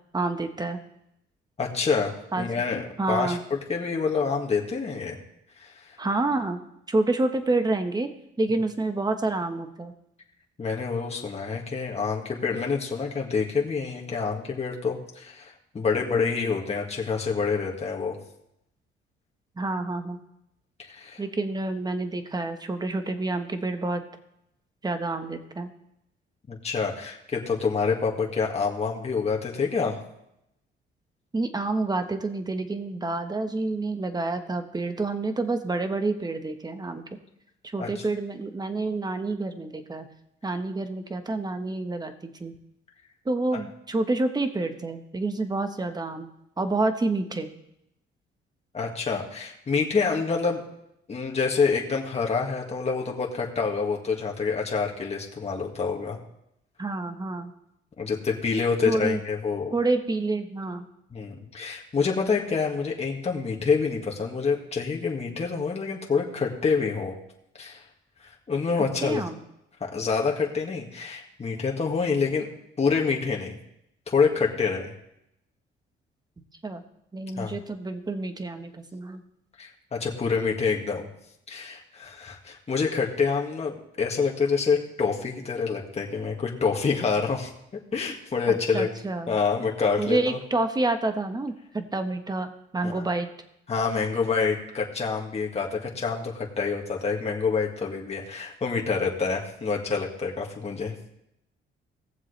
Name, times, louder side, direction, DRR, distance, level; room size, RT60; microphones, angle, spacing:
voice 1, 0.1-0.8 2.3-2.5 3.0-3.4 6.0-6.6 6.9-8.1 8.4-9.9 19.6-20.2 21.2-24.0 24.8-25.7 31.3-37.1 37.7-40.1 40.4-42.5 43.3-46.3 46.6-47.5 56.8-57.5 58.8-59.2 59.7-60.9 69.0-69.4 76.6-76.8 77.1-79.2 88.7-89.3 90.0-93.3, right 2 dB, 20° right, 8 dB, 1.2 m, -28 dB
voice 2, 1.6-2.1 2.4-2.8 3.1-5.2 5.6-5.9 10.6-18.2 20.9-21.2 26.5-30.0 37.8-38.0 43.5-43.6 48.7-50.6 51.1-56.2 58.0-59.7 61.1-67.2 67.6-67.8 68.2-69.2 69.8-72.5 72.8-73.6 74.1-74.9 77.4-77.5 79.6-81.1 81.5-87.5 87.9-88.9 89.3-90.4 92.8-93.0 93.7-100.9, left 5 dB, 30° left, -1 dB, 2.0 m, -27 dB
18.0 x 7.3 x 3.4 m, 0.81 s
cardioid pair, 90°, 20 cm